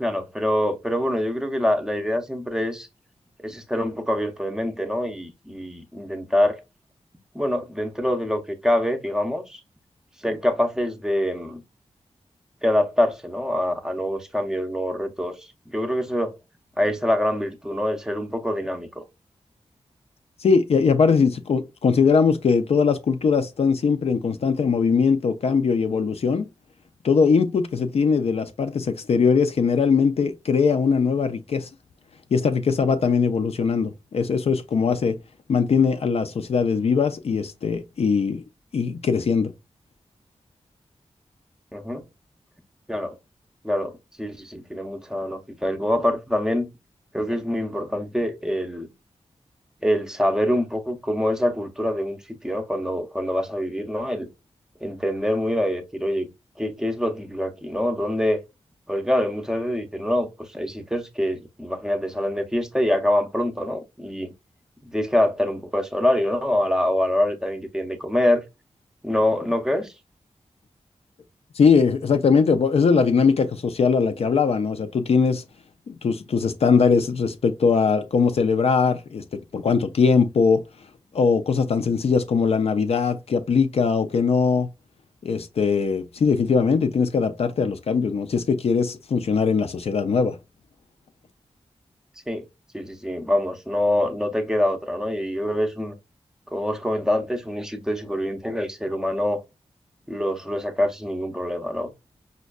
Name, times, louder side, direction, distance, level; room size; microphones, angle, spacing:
voice 1, 0.0-2.9 3.4-6.6 7.3-9.6 10.2-11.6 12.6-15.3 15.7-16.3 16.8-19.0 41.7-42.1 42.9-43.1 43.6-46.7 47.1-48.9 49.8-54.3 54.8-56.3 56.6-58.4 58.9-64.3 64.9-68.4 69.0-69.9 92.3-92.4 92.7-95.9 96.5-99.4 100.1-101.9, left 1 dB, 5° right, 0.5 m, -25 dB
voice 2, 20.4-26.5 27.0-31.7 32.3-35.2 35.5-38.4 38.7-39.5 71.6-75.4 75.9-80.6 81.1-84.7 85.2-90.4, left 5 dB, 60° left, 0.4 m, -21 dB
5.2 x 2.2 x 2.3 m
wide cardioid pair, 140°, 11 cm